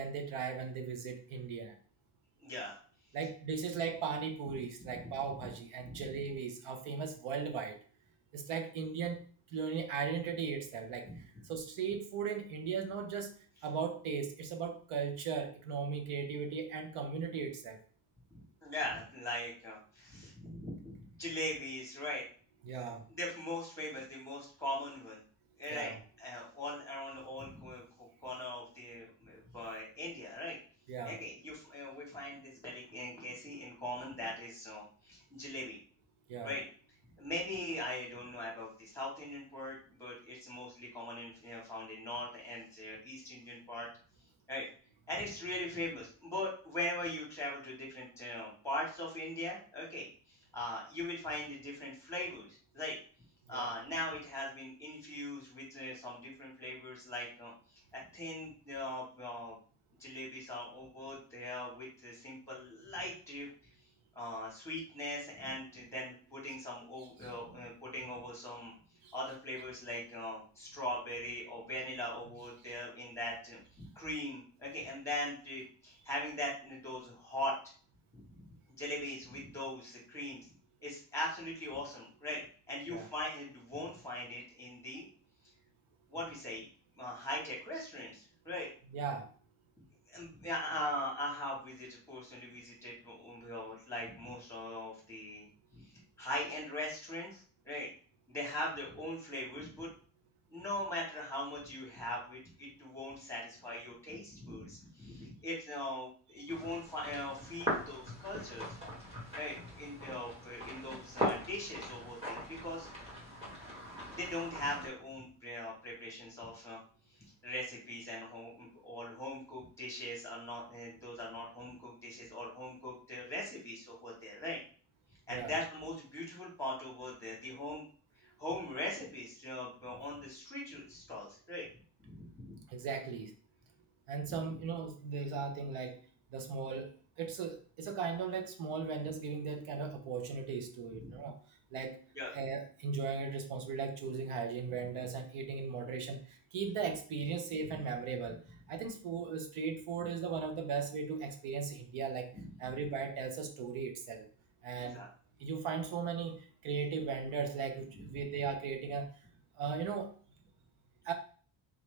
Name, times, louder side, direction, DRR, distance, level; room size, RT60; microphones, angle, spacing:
voice 1, 0.0-1.8 3.1-7.8 8.3-13.3 13.6-17.8 22.6-23.1 25.7-26.0 30.9-31.2 36.3-36.5 53.5-53.7 67.2-67.3 69.0-69.1 82.9-83.1 88.9-89.3 125.3-125.5 132.7-133.3 134.1-136.0 136.3-136.9 137.2-141.4 141.7-142.0 142.3-148.4 148.7-154.3 154.6-155.0 155.4-159.1 159.6-160.1 161.0-161.1, right 6 dB, 80° right, 6 dB, 0.8 m, -38 dB
voice 2, 2.4-2.8 4.9-5.5 5.8-6.0 11.0-11.2 18.6-22.2 23.1-25.2 25.6-30.6 31.0-35.8 36.4-36.6 37.2-43.9 44.5-44.7 45.1-52.9 53.5-57.5 57.9-59.6 60.0-63.5 64.1-68.7 69.1-77.5 78.1-78.4 78.8-80.5 80.8-82.4 82.7-85.0 86.1-86.7 87.0-88.7 90.1-95.5 95.7-95.9 96.2-97.9 98.3-99.9 100.5-108.8 109.3-112.9 113.8-116.8 117.4-124.6 125.3-127.8 128.2-131.7 132.0-132.6 141.0-141.2 142.1-142.3 152.3-152.5 154.8-155.1 157.9-158.0, left 1 dB, 5° left, -3 dB, 1.4 m, -41 dB
sound 1, 106.5-114.9, equal, 10° right, 1.2 m, -41 dB
3.7 x 3.0 x 3.2 m, 0.42 s
cardioid pair, 170°, 50 cm